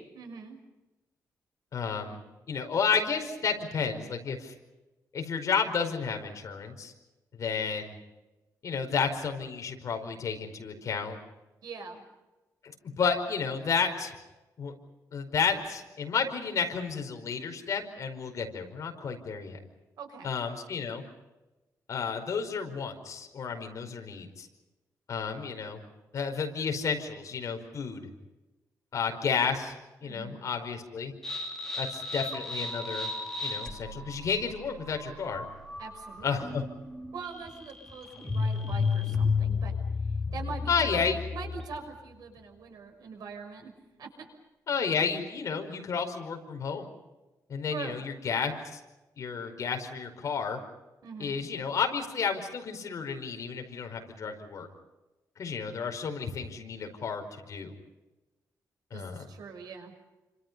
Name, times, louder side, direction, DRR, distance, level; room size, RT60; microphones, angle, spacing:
voice 1, 0.1-0.6 11.6-12.0 20.0-20.3 30.0-30.4 35.8-36.5 37.1-39.8 40.1-41.0 41.3-43.7 44.0-44.1 47.7-48.0 51.0-51.4 58.9-59.9, right 5 dB, 85° right, 4 dB, 6.2 m, -43 dB
voice 2, 1.7-2.2 2.5-4.5 5.1-6.9 7.3-7.9 8.6-11.2 13.0-14.1 14.6-14.7 15.1-19.6 20.2-21.0 21.9-24.5 25.1-25.8 26.1-28.0 28.9-29.7 30.0-31.1 31.8-33.1 33.4-35.4 36.2-36.6 40.7-41.2 44.7-46.9 47.5-48.8 49.2-50.6 51.2-54.7 55.4-57.7 58.9-59.2, left 6 dB, 55° left, 4 dB, 5.1 m, -31 dB
sound 1, 31.2-41.8, left 4 dB, 5° left, 3.7 m, -33 dB
30.0 x 26.5 x 5.5 m, 1.1 s
wide cardioid pair, 150°, 7 cm